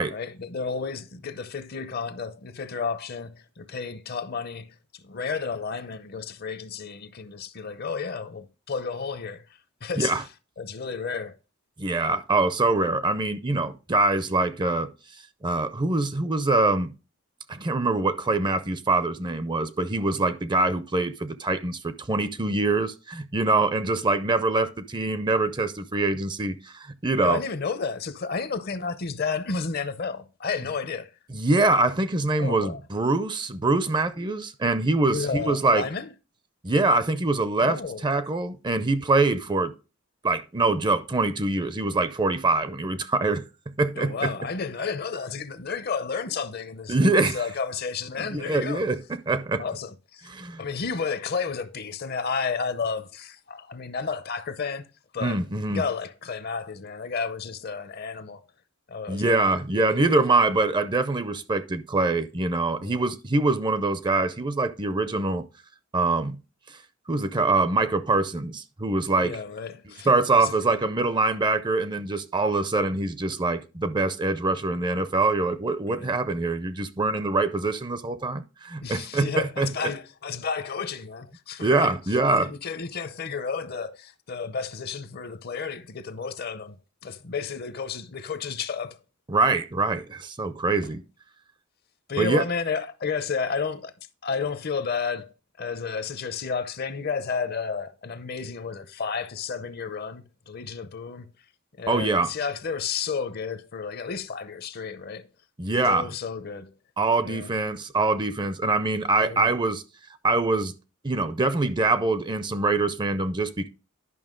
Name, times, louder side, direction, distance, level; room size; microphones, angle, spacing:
voice 1, 0.1-9.5 9.8-10.1 10.6-11.4 27.2-31.1 32.4-32.8 35.0-36.1 37.6-38.0 43.9-48.9 49.6-50.3 50.6-54.9 55.1-55.4 55.7-58.4 58.9-59.4 59.9-60.5 62.8-63.0 69.2-70.5 75.9-76.1 78.8-81.9 82.3-86.8 87.0-89.0 90.7-90.9 92.1-93.9 94.2-101.3 101.8-105.3 105.8-106.7 107.2-107.5 109.2-109.5, left 5 dB, 45° left, 0.7 m, -32 dB
voice 2, 11.8-14.9 15.4-16.9 17.5-27.4 31.3-35.9 36.6-39.7 40.2-43.4 43.8-44.3 46.9-47.4 48.2-49.6 50.3-50.6 55.2-55.8 59.1-65.4 65.9-66.4 66.7-66.8 67.1-69.4 70.1-79.7 81.6-82.5 89.3-91.0 92.2-92.4 101.9-102.3 105.6-106.1 107.0-109.8 110.2-110.7 111.0-113.7, right 3 dB, 20° right, 0.5 m, -24 dB
11.0 x 5.7 x 3.7 m
head